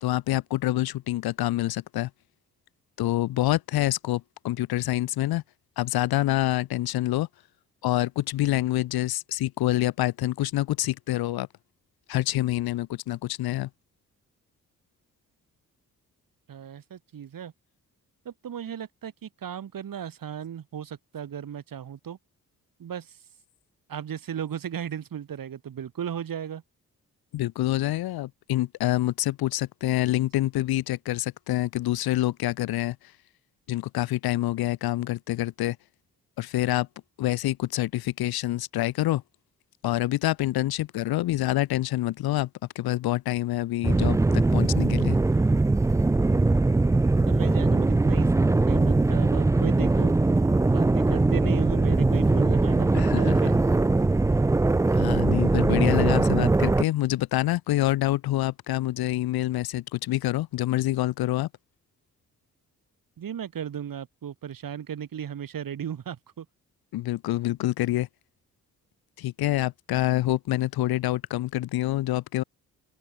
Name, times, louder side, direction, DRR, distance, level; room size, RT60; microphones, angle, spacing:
voice 1, 0.0-2.1 3.0-5.4 5.8-7.3 7.8-11.5 12.1-13.7 27.3-33.0 33.7-35.8 36.4-36.9 37.2-39.2 39.8-42.5 42.7-45.2 52.9-53.5 55.0-61.5 66.9-68.1 69.2-72.4, left 15 dB, 85° left, 1.7 m, -26 dB
voice 2, 16.5-17.5 18.3-22.2 22.8-23.2 23.9-26.6 47.3-50.1 50.7-53.6 63.2-66.5, right 9 dB, 65° right, 3.5 m, -36 dB
sound 1, 43.8-56.8, right 2 dB, 10° right, 0.4 m, -21 dB
open air
supercardioid pair, 55°, 36 cm